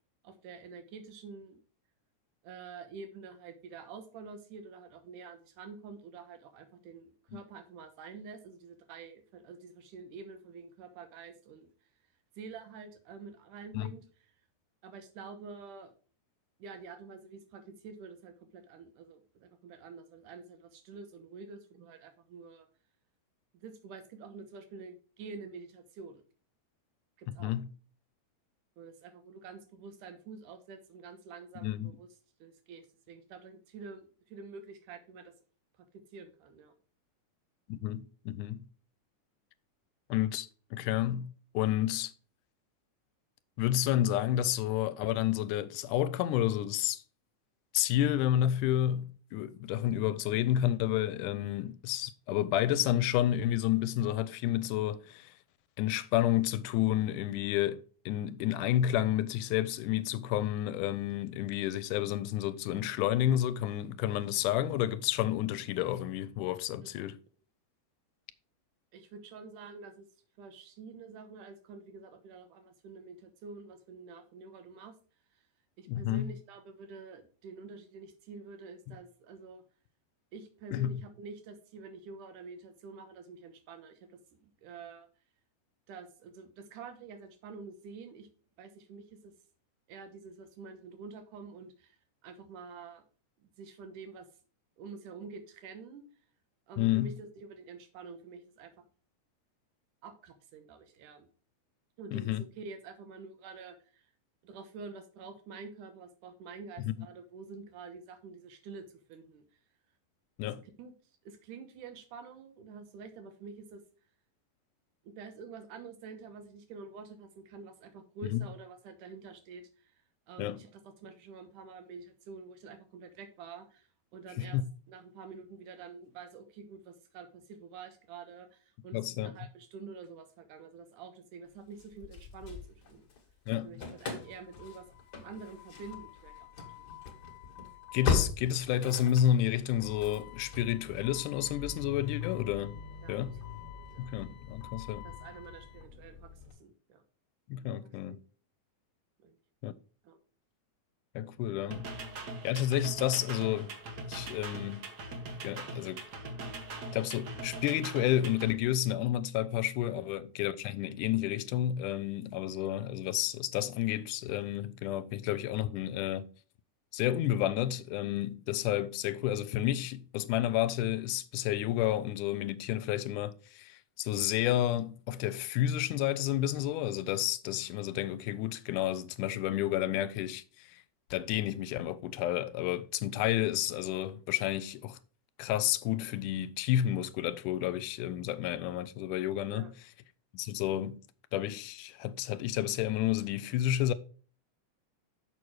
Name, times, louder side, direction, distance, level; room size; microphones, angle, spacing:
voice 1, 0.2-1.6 2.4-11.7 12.4-14.0 14.8-15.9 16.6-22.7 23.5-26.2 27.2-27.5 28.8-32.1 32.4-35.3 35.8-36.7 66.8-66.9 68.9-70.1 70.4-74.9 75.3-75.4 75.8-79.6 80.3-85.1 85.9-88.3 88.6-89.3 89.9-92.0 92.2-93.0 93.4-94.3 94.8-96.0 96.7-98.7 100.0-101.3 102.0-104.0 104.4-109.4 110.4-110.9 111.2-113.8 115.0-119.9 120.3-124.6 124.9-132.6 132.9-133.1 133.6-134.9 135.2-136.5 136.8-136.9 143.0-143.2 143.9-144.1 145.0-147.0 148.1-148.2 149.2-149.4 150.0-150.2 160.0-160.1 189.5-189.7, right 5 dB, 80° right, 2.6 m, -48 dB
voice 2, 27.3-27.7 31.6-31.9 37.7-38.7 40.1-42.1 43.6-47.0 47.7-55.3 55.8-67.2 75.9-76.3 80.7-81.0 96.8-97.2 102.1-102.4 106.8-107.1 110.4-110.6 118.3-118.5 120.4-120.6 124.4-124.6 128.9-129.3 133.5-133.8 137.9-142.8 143.1-143.4 144.0-145.0 147.5-148.2 149.6-149.7 151.2-151.9 152.4-153.7 154.1-154.9 155.4-156.0 156.9-166.3 166.9-180.4 181.1-185.0 185.4-189.7 190.3-191.0 191.3-193.9, left 12 dB, 85° left, 2.1 m, -30 dB
Engine starting / Slam, 131.8-133.2 133.5-146.5, left 6 dB, 40° left, 1.6 m, -39 dB
Islamle - muslmstreet, 151.7-158.5, right 1 dB, 60° right, 1.0 m, -41 dB
6.8 x 6.1 x 4.8 m
omnidirectional pair, 3.6 m